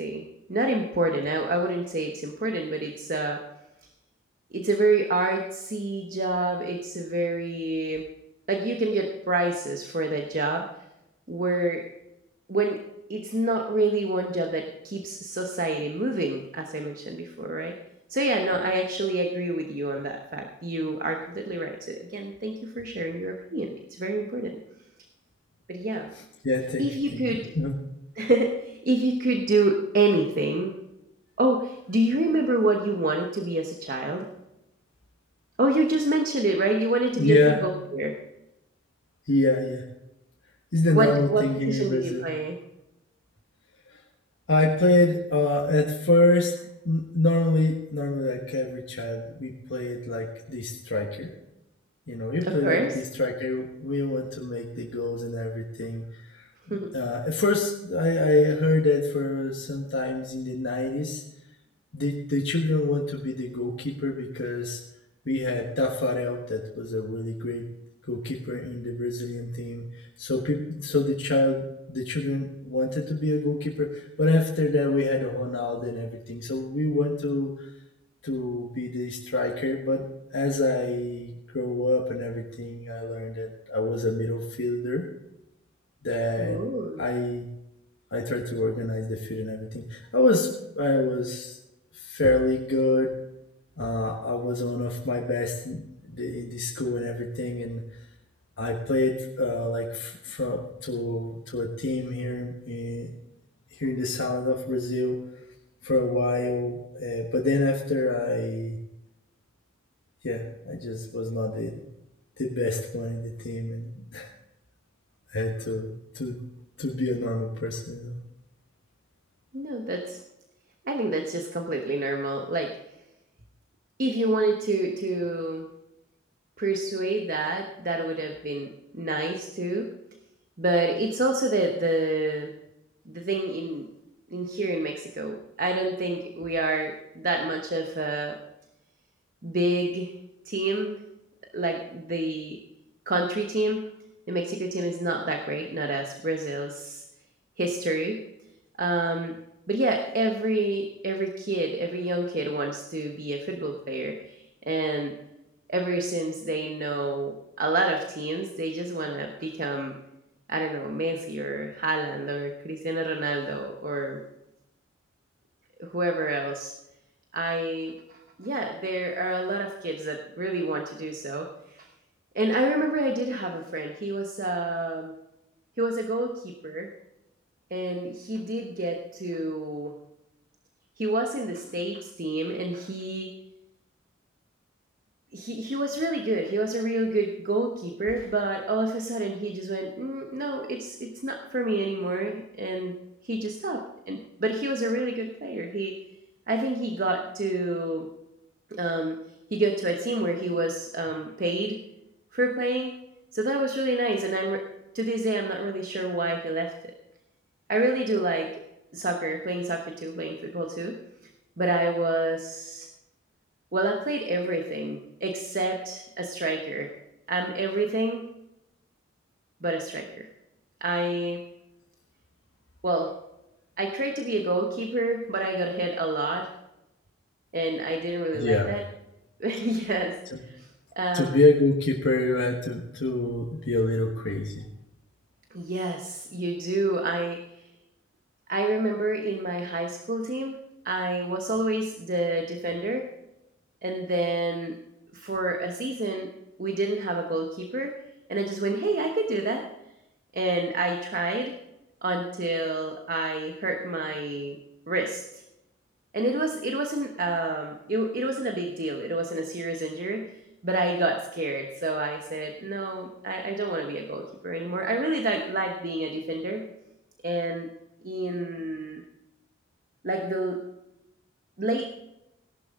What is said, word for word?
say, not important. I, I wouldn't say it's important, but it's uh it's a very artsy job. It's a very, like, you can get prizes for that job, where when it's not really one job that keeps society moving, as I mentioned before, right? So yeah, no, I actually agree with you on that fact. You are completely right. So again, thank you for sharing your opinion. It's very important. But yeah, Yeah, if thank you could you. if you could do anything. Oh, do you remember what you wanted to be as a child? Oh, you just mentioned it, right? You wanted to be a Yeah, football player. yeah, yeah. It's the What normal what thing in position did you Brazil. play? I played uh, at first. n- Normally, normally, like every child, we played like this striker. You know, we Of play like this course. striker. We want to make the goals and everything. Uh, at first, I, I heard that for sometimes in the nineties, the, the children want to be the goalkeeper because we had Tafarel that was a really great goalkeeper in the Brazilian team. So people, so the child, the children wanted to be a goalkeeper, but after that we had Ronaldo and everything. So we want to to be the striker. But as I grow up and everything, I learned that I was a middle fielder. That Oh. I I tried to organize the field and everything. I was I was fairly good. Uh, I was one of my best in the, in the school and everything, and I played uh, like f- from to to a team here in here in the south of Brazil for a while. Uh, but then after I yeah I just was not the the best one in the team, and I had to to to be a normal person. You know? No, that's I think that's just completely normal. Like, if you wanted to to persuade that, that would have been nice too. But it's also the the the thing in in here in Mexico. I don't think we are that much of a big team, like the country team. The Mexico team is not that great, not as Brazil's history. Um, but yeah, every every kid, every young kid wants to be a football player, and ever since they know a lot of teams, they just want to become, I don't know, Messi or Haaland or Cristiano Ronaldo or whoever else. I Yeah, there are a lot of kids that really want to do so. And I remember I did have a friend. He was um he was a goalkeeper, and he did get to he was in the states team, and he he, he was really good. He was a real good goalkeeper, but all of a sudden he just went, mm, no, it's it's not for me anymore, and he just stopped. And but he was a really good player. He I think he got to um, he got to a team where he was um, paid for playing, so that was really nice. And I'm re- to this day I'm not really sure why he left it. I really do like soccer, playing soccer too, playing football too, but I was well, I played everything except a striker. I'm everything but a striker. I, well, I tried to be a goalkeeper, but I got hit a lot, and I didn't really like Yeah. that. Yes. To, to be a Um, goalkeeper, you have to, to be a little crazy. yes, you do. I I remember in my high school team, I was always the defender, and then for a season we didn't have a goalkeeper, and I just went, hey, I could do that. And I tried until I hurt my wrist. And it was it wasn't um it, it wasn't a big deal. It wasn't a serious injury, but I got scared. So I said, no, I, I don't want to be a goalkeeper anymore. I really like like being a defender. And in like the late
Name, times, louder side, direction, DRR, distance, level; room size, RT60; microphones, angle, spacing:
voice 1, 0.0-3.4 4.5-8.1 8.5-10.6 11.3-11.8 12.5-12.8 13.1-17.7 18.1-24.6 25.7-26.1 26.8-27.5 28.2-30.8 31.4-34.3 35.6-38.1 40.9-42.6 52.4-52.9 56.7-56.9 86.4-87.0 119.5-120.2 120.8-122.7 124.0-125.7 126.6-129.9 130.6-132.5 133.1-133.9 134.3-138.4 139.4-140.1 140.4-141.0 141.5-142.6 143.1-143.8 144.3-147.0 147.6-148.2 148.8-149.3 149.7-155.1 155.7-160.0 160.5-164.2 165.8-166.7 167.3-171.9 172.3-175.1 175.8-176.9 177.7-179.9 181.0-183.3 185.3-192.9 193.2-195.9 196.5-198.1 198.7-199.2 199.5-201.8 202.3-202.9 203.3-204.6 204.9-206.9 207.7-208.5 208.9-211.0 211.6-212.9 213.7-216.9 217.3-218.2 219.6-220.3 220.8-221.4 222.8-223.1 223.8-226.5 227.5-228.8 229.4-230.1 230.5-230.7 231.0-231.3 235.5-237.4 238.5-240.6 240.8-243.1 243.8-244.8 245.1-246.3 246.6-247.9 248.3-249.7 250.3-251.5 252.0-254.6 254.9-255.4 256.1-260.3 260.6-266.6 267.2-267.7 268.0-269.0 270.0-270.6 271.6-271.8, right 2 dB, 45° right, 3 dB, 1.1 m, -28 dB
voice 2, 26.1-27.2 27.5-27.8 37.2-37.6 39.3-39.8 40.7-42.3 43.9-44.0 44.5-46.5 46.8-51.3 52.1-61.2 61.9-64.8 65.2-67.7 68.1-77.7 78.2-85.0 86.0-86.6 87.0-87.5 88.1-90.5 90.8-91.6 91.9-93.1 93.8-97.8 98.6-103.1 103.7-105.2 105.8-108.8 110.2-111.8 112.4-114.3 115.3-116.4 116.8-118.1 228.3-228.7 231.1-234.7, left 2 dB, 75° left, -1 dB, 1.4 m, -26 dB
17.0 x 12.0 x 3.7 m, 0.87 s
head